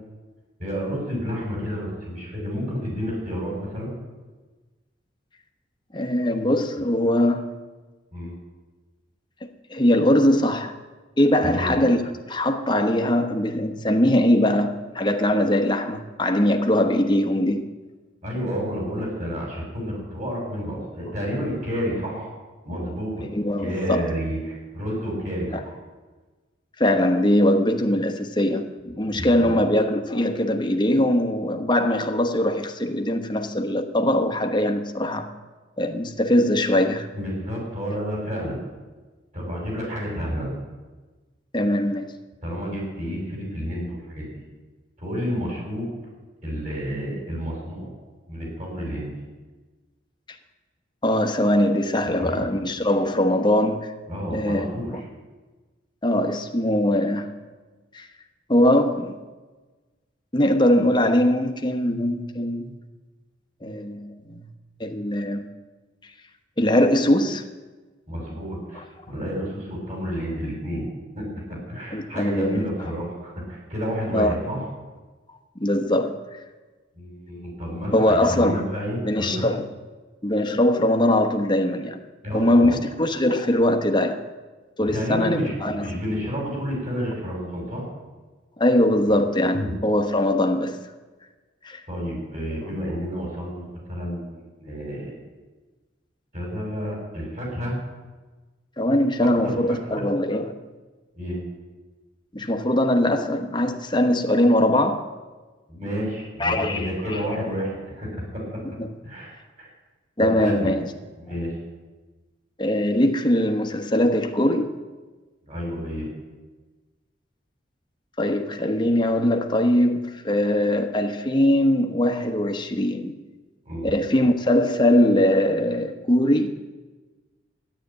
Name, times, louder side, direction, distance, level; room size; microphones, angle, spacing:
voice 1, 0.6-3.9 8.1-8.3 11.4-11.8 18.2-22.3 22.6-23.2 23.6-25.8 29.1-29.5 37.1-38.6 39.3-40.5 42.4-44.3 45.0-45.9 46.4-47.9 48.3-49.1 52.2-52.4 54.1-55.0 68.1-70.9 71.1-74.6 76.9-79.5 82.2-82.8 84.8-87.9 89.1-89.2 89.5-89.7 91.9-95.1 96.3-97.8 99.2-99.8 101.2-101.4 105.7-108.6 109.0-109.3 109.6-109.7 110.3-110.7 111.2-111.6 115.5-116.1 123.7-123.9, equal, 40° right, 6.6 m, -30 dB
voice 2, 5.9-7.5 9.4-10.8 11.2-17.6 23.3-24.1 25.5-25.6 26.8-35.3 35.8-37.1 41.5-42.1 51.0-53.9 54.3-55.0 56.0-57.3 57.9-58.1 58.5-59.2 60.3-62.7 63.6-64.5 64.8-65.4 66.6-67.4 68.7-68.8 71.9-72.6 74.1-74.4 75.6-76.4 77.9-78.6 79.0-79.7 80.2-82.0 82.3-84.2 84.8-85.9 88.6-90.8 91.6-91.8 98.8-100.5 102.3-105.1 106.4-107.5 108.8-108.9 110.2-110.8 112.6-114.8 118.2-123.1 123.8-126.5, left 1 dB, 25° left, 1.1 m, -21 dB
13.5 x 11.0 x 9.0 m
head